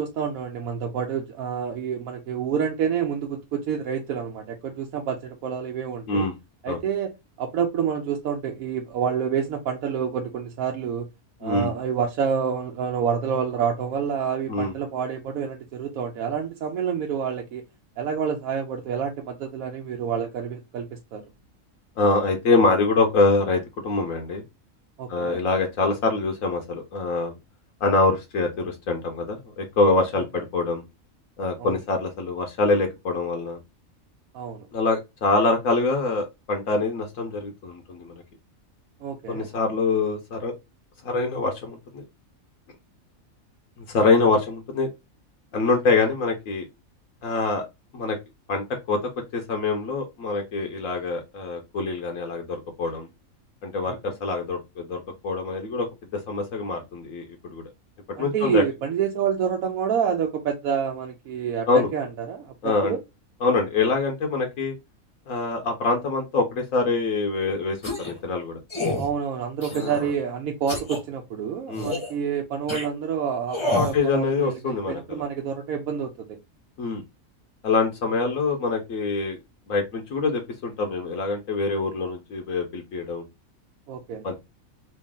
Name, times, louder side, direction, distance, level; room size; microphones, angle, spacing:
voice 1, 0.0-6.3 6.6-11.1 11.4-17.6 18.0-21.2 25.0-25.4 30.1-30.2 31.6-31.7 34.3-34.7 39.0-39.5 44.2-44.3 53.9-54.0 58.2-63.0 69.0-76.4 83.9-84.2, right 7 dB, 85° right, 1.0 m, -28 dB
voice 2, 11.4-11.7 14.5-14.7 22.0-24.4 25.1-27.3 27.8-30.8 31.4-33.6 34.7-38.2 39.3-40.5 41.0-42.1 43.8-44.9 45.5-46.7 47.2-47.6 47.9-48.2 48.5-53.1 53.6-55.9 56.1-57.6 58.2-58.6 61.7-61.9 62.6-62.9 63.4-64.7 65.3-68.6 69.7-70.0 71.7-71.9 73.7-75.2 76.8-77.0 77.6-79.4 79.7-83.2 84.2-84.4, left 3 dB, 75° left, 1.1 m, -24 dB
sound 1, 67.8-68.2 68.7-69.1 69.6-70.1 70.7-71.0 71.7-72.1 72.7-72.9 73.5-74.0, left 2 dB, 25° left, 0.8 m, -28 dB
3.2 x 2.7 x 3.5 m
omnidirectional pair, 1.5 m